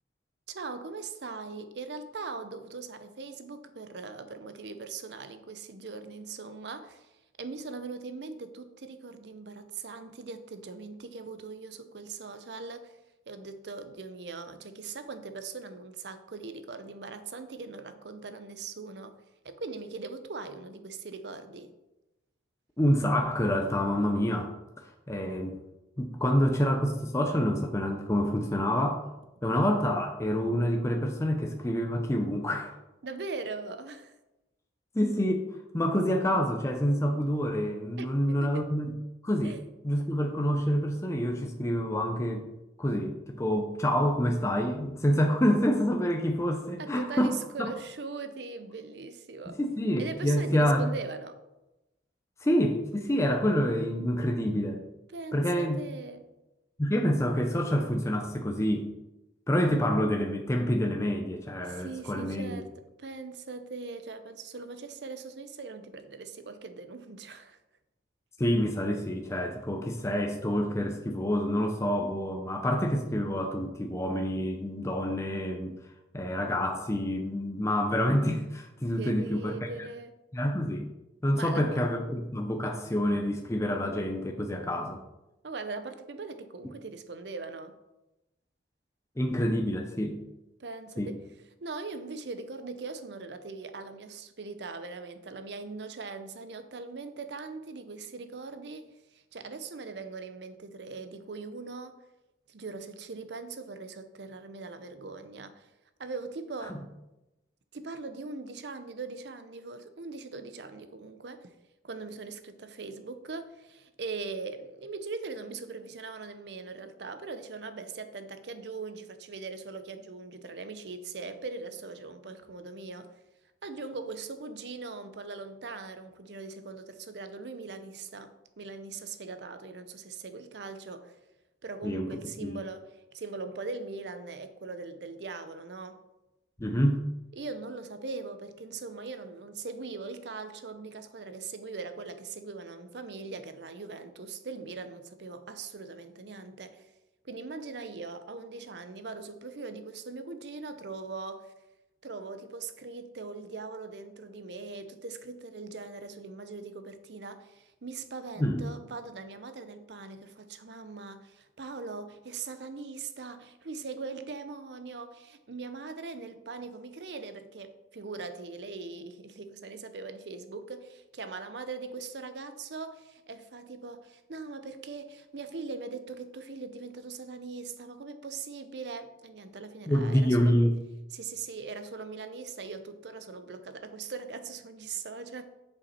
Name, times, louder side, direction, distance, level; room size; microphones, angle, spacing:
voice 1, 0.5-13.0 13.3-21.7 33.0-34.1 38.0-38.7 39.4-39.6 46.8-49.6 50.0-51.4 55.1-56.3 61.6-67.6 79.0-80.2 81.3-81.8 85.4-87.8 90.6-91.2 91.6-102.0 102.5-105.7 106.0-106.8 107.7-111.5 111.8-123.1 123.6-131.2 131.6-136.0 137.3-146.9 147.2-151.5 152.0-180.6 181.1-185.4, right 4 dB, 75° right, 0.6 m, -40 dB
voice 2, 22.8-24.5 25.1-25.6 26.0-29.1 29.4-32.7 34.9-35.5 35.7-39.0 39.2-39.6 39.8-42.5 42.8-47.4 49.5-50.8 52.4-54.8 55.3-55.8 56.8-58.9 59.5-62.5 68.4-75.7 76.1-79.7 80.3-80.9 81.2-85.0 89.2-90.2 91.0-91.1 131.8-132.1 132.4-132.6 136.6-137.0 158.4-158.7 179.9-180.8, equal, 15° left, 0.5 m, -27 dB
7.0 x 5.4 x 4.3 m
head